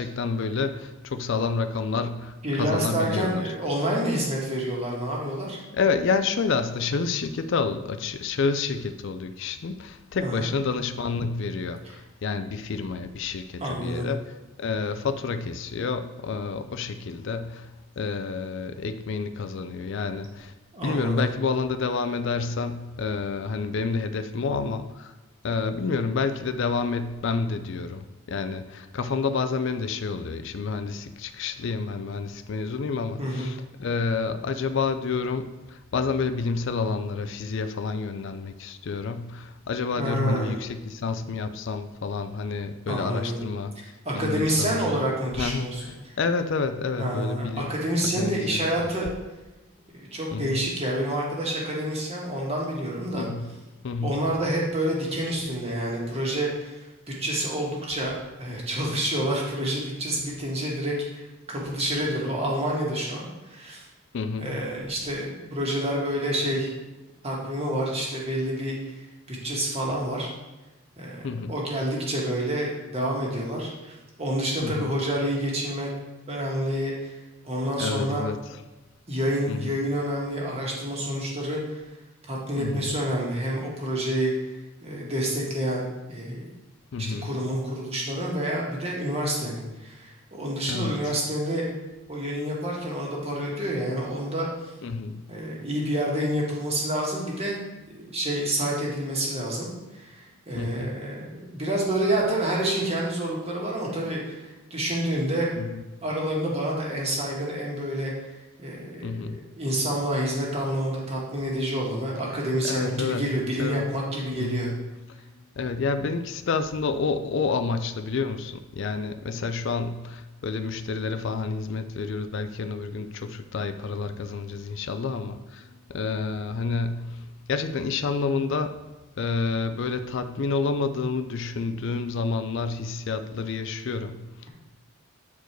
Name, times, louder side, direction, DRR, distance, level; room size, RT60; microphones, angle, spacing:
voice 1, 0.0-3.4 5.7-14.2 14.6-20.5 20.8-25.1 25.4-43.7 44.1-45.0 45.4-47.7 48.2-48.9 50.3-50.7 53.1-53.5 53.8-54.2 64.1-64.6 71.2-71.5 74.6-74.9 77.8-78.4 79.5-79.7 82.6-82.9 86.9-87.3 90.7-91.2 94.8-95.2 100.6-100.9 105.6-105.8 109.0-109.4 112.6-113.3 113.6-113.9 114.4-114.8 115.6-128.8 129.2-134.5, left 4 dB, 60° left, 10 dB, 0.4 m, -29 dB
voice 2, 2.4-5.6 10.2-10.5 13.6-14.1 20.7-21.3 33.2-33.5 40.0-40.5 42.9-43.4 44.1-46.1 47.0-49.1 49.9-53.3 54.0-56.8 57.1-58.1 58.4-63.9 64.4-66.8 67.2-69.0 69.3-70.3 71.0-75.9 76.3-77.1 77.5-78.3 79.1-81.8 82.3-84.5 84.8-86.5 87.0-91.7 92.1-94.7 95.3-97.6 97.9-100.2 100.5-105.5 106.0-108.1 108.6-114.7, right 1 dB, 30° right, -3 dB, 1.8 m, -28 dB
8.3 x 4.6 x 4.6 m, 1.1 s
head